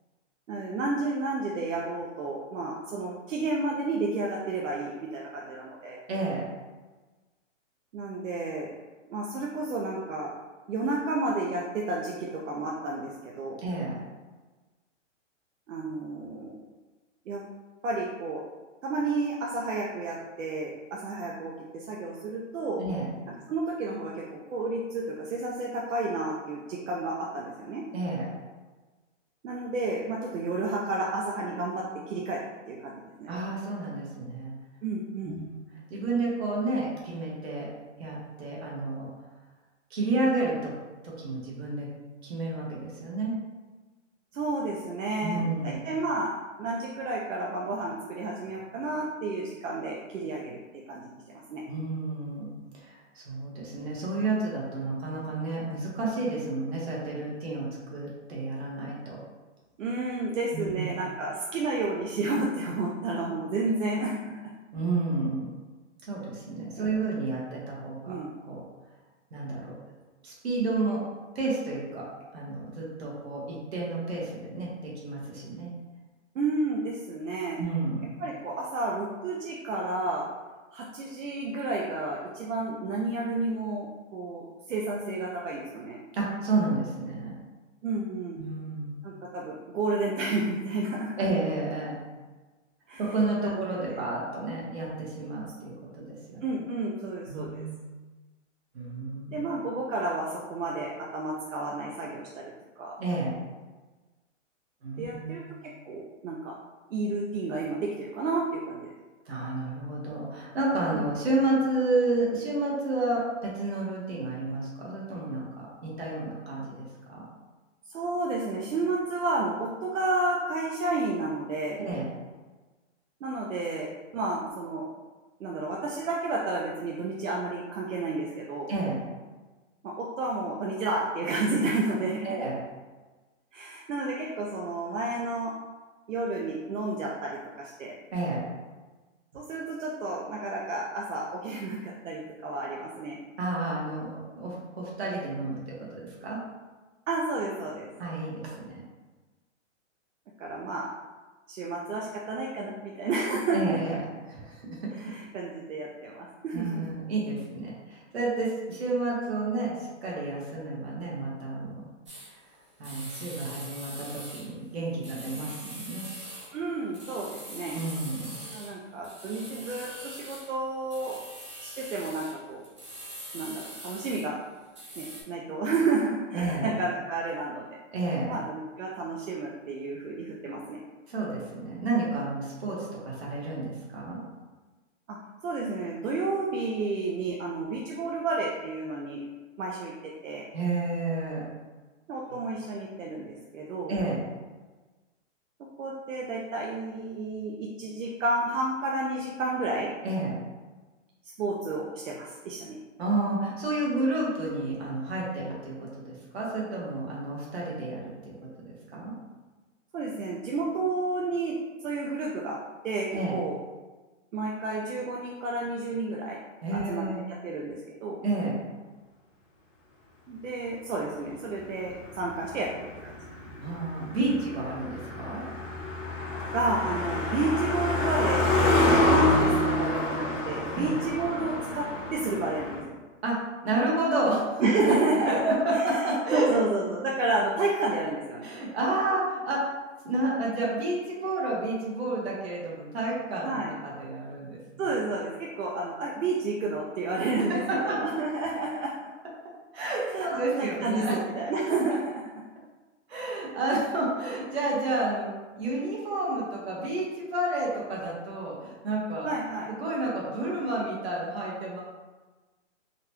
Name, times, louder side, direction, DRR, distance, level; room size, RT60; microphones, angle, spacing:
voice 1, 0.5-6.0 7.9-8.7 9.1-10.3 10.7-13.6 15.7-16.6 17.3-17.4 17.8-18.4 18.8-22.8 23.5-27.8 29.4-32.4 32.7-33.3 34.8-35.3 44.3-46.3 46.6-51.6 59.8-64.4 66.8-66.9 68.1-68.3 76.3-77.6 78.2-80.3 80.7-86.0 87.8-88.4 89.0-91.3 92.9-93.0 93.4-94.0 96.4-97.7 99.3-102.5 102.8-103.0 105.0-105.4 105.9-106.5 106.9-108.9 110.9-111.0 117.9-121.8 123.2-124.9 125.4-128.7 129.8-132.4 133.5-135.5 136.1-138.0 139.3-143.2 147.1-147.9 150.4-150.9 151.5-153.8 155.0-156.8 166.5-167.8 168.5-171.2 171.6-172.6 173.3-174.4 175.0-177.7 178.3-180.8 185.1-185.2 185.4-189.2 189.6-190.4 192.1-193.9 195.8-199.9 201.2-202.8 209.9-211.6 211.8-212.6 212.8-213.6 214.3-216.4 216.9-217.0 217.4-218.2 220.3-222.7 223.0-223.1 226.5-231.9 232.1-233.0 234.6-236.0 236.3-238.5 243.4-243.7 244.8-248.9 249.9-250.3 250.6-252.2 259.2-259.7, right 2 dB, 80° right, -2 dB, 0.6 m, -31 dB
voice 2, 6.1-6.5 13.6-14.1 22.8-23.1 27.9-28.3 33.3-34.6 35.2-35.6 35.9-37.7 38.0-39.1 39.9-40.7 41.0-41.9 42.2-43.3 45.2-45.8 51.7-52.5 52.8-59.2 60.5-60.9 64.7-65.5 66.1-68.2 68.5-68.6 69.3-69.7 70.2-71.0 71.3-72.1 72.3-75.7 77.6-78.1 86.1-87.4 88.4-89.0 91.2-92.0 93.0-96.4 97.3-97.9 98.7-99.4 103.0-103.3 104.8-105.5 109.3-117.2 121.8-122.1 128.7-129.0 132.2-132.6 138.1-138.4 143.4-146.4 148.0-148.8 153.5-154.0 154.3-154.9 156.5-161.8 162.8-166.1 167.7-168.4 176.3-176.7 177.9-178.3 181.1-184.2 190.5-191.5 192.3-192.4 193.9-194.2 200.0-200.4 203.0-209.1 213.1-213.3 216.6-217.2 218.2-218.6 223.6-225.5 230.7-231.0 233.2-234.9 235.3-236.5 238.4-239.7 240.0-244.6 247.5-248.0 249.7-251.2 251.7-251.8 253.1-259.3 259.7-261.8, right 2 dB, 55° right, -4 dB, 1.2 m, -30 dB
sound 1, 162.1-162.3 162.8-164.7 165.0-166.6 166.9-168.8 169.0-170.6 170.9-174.4 174.6-175.2, right 1 dB, 25° right, 0.5 m, -43 dB
Car passing by, 221.6-232.8, left 1 dB, 80° left, 1.1 m, -27 dB
3.8 x 2.2 x 2.9 m, 1.3 s
hypercardioid pair, 175°, 38 cm